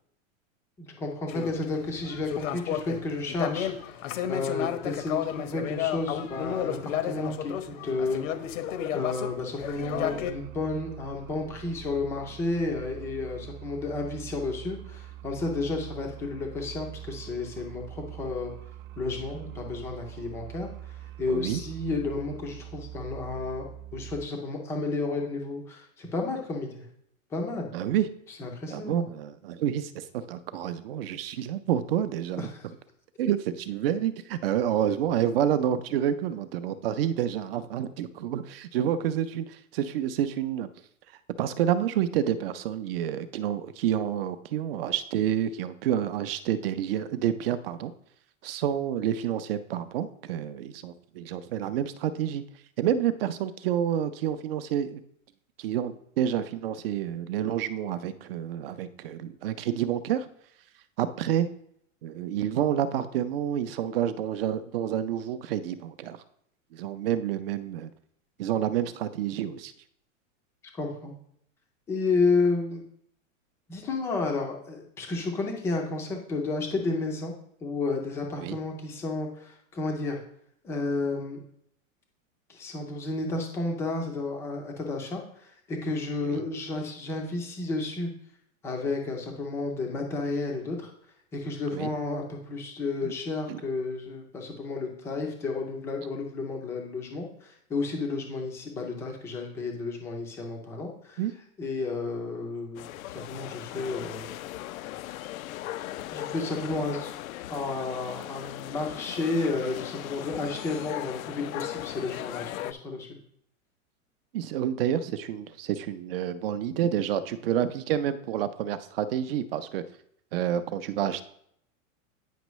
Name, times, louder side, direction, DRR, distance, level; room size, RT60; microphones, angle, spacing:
voice 1, 0.8-3.7 4.3-8.3 8.9-18.5 19.0-20.7 21.2-23.6 23.9-26.9 27.3-27.7 28.4-29.0 32.4-32.6 70.8-71.2 71.9-72.8 73.7-77.3 77.6-80.2 80.6-81.4 82.5-88.1 88.6-90.9 91.3-101.2 101.6-104.3 106.1-107.2 107.5-113.2, left 3 dB, 5° left, 1 dB, 0.4 m, -31 dB
sound 1, 1.3-10.3, left 10 dB, 70° left, 0.9 m, -32 dB
sound 2, 9.6-24.3, right 13 dB, 75° right, 0.8 m, -44 dB
voice 2, 21.3-21.6 27.7-28.1 28.7-32.5 33.2-40.7 41.4-47.9 48.4-52.4 52.8-55.0 55.6-60.3 61.0-61.5 62.0-66.2 66.7-67.9 68.4-69.7 78.4-78.6 86.3-86.4 91.7-91.9 93.0-93.1 93.5-93.6 101.2-101.3 114.3-119.8 120.3-121.2, right 10 dB, 45° right, 13 dB, 0.5 m, -29 dB
Place Soundsphere, 102.7-112.7, left 15 dB, 85° left, 0.5 m, -38 dB
9.2 x 5.3 x 3.0 m, 0.69 s
supercardioid pair, 160°, 40 cm